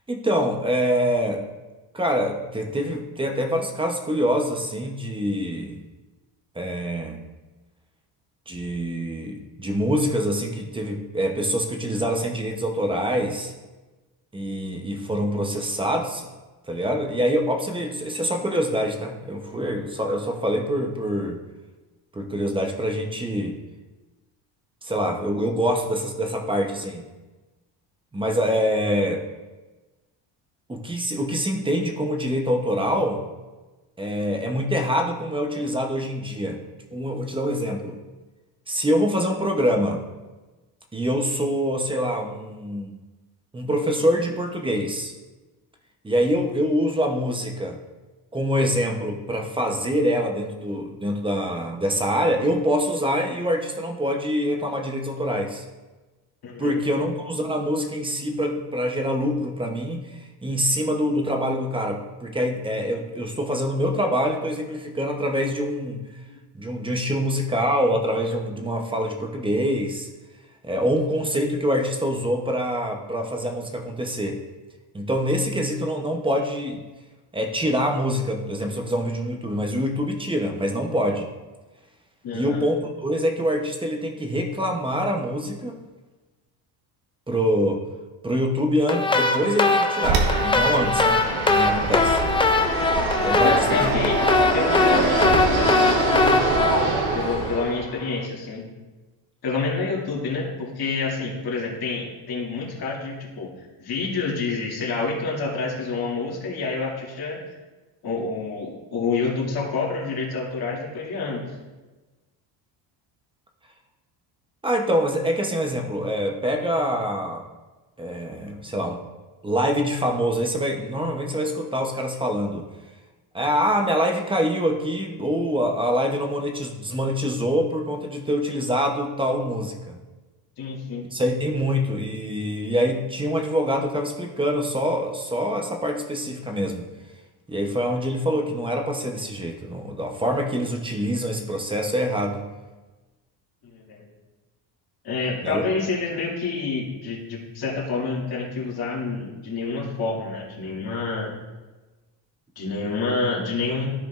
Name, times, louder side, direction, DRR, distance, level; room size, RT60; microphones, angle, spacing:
voice 1, 0.1-1.4 1.9-5.8 6.5-7.2 8.5-13.5 14.3-16.3 16.7-21.4 22.1-23.6 24.8-27.1 28.1-29.2 30.7-33.2 34.0-36.6 36.9-38.0 38.7-40.1 40.9-43.0 43.5-45.1 46.0-47.8 48.3-55.6 56.6-66.0 66.5-70.1 70.6-74.4 74.9-76.8 77.3-81.3 82.3-85.8 87.3-87.9 88.2-92.2 93.2-93.9 114.6-117.4 118.0-119.0 119.4-122.7 123.3-130.0 131.1-136.9 137.5-142.4 145.4-145.6, equal, 10° right, 3 dB, 0.8 m, -25 dB
voice 2, 56.4-56.8 66.3-66.4 82.2-82.7 93.4-96.7 97.1-98.7 99.4-103.5 103.8-107.4 108.0-111.5 130.6-131.1 143.6-144.0 145.0-151.3 152.6-153.9, left 4 dB, 55° left, -3 dB, 2.3 m, -28 dB
sound 1, 88.9-98.0, left 3 dB, 10° left, 0.3 m, -21 dB
Fixed-wing aircraft airplane, 90.0-97.8, right 3 dB, 75° right, 1.4 m, -25 dB
13.5 x 5.0 x 2.5 m, 1.2 s
cardioid pair, 135°, 47 cm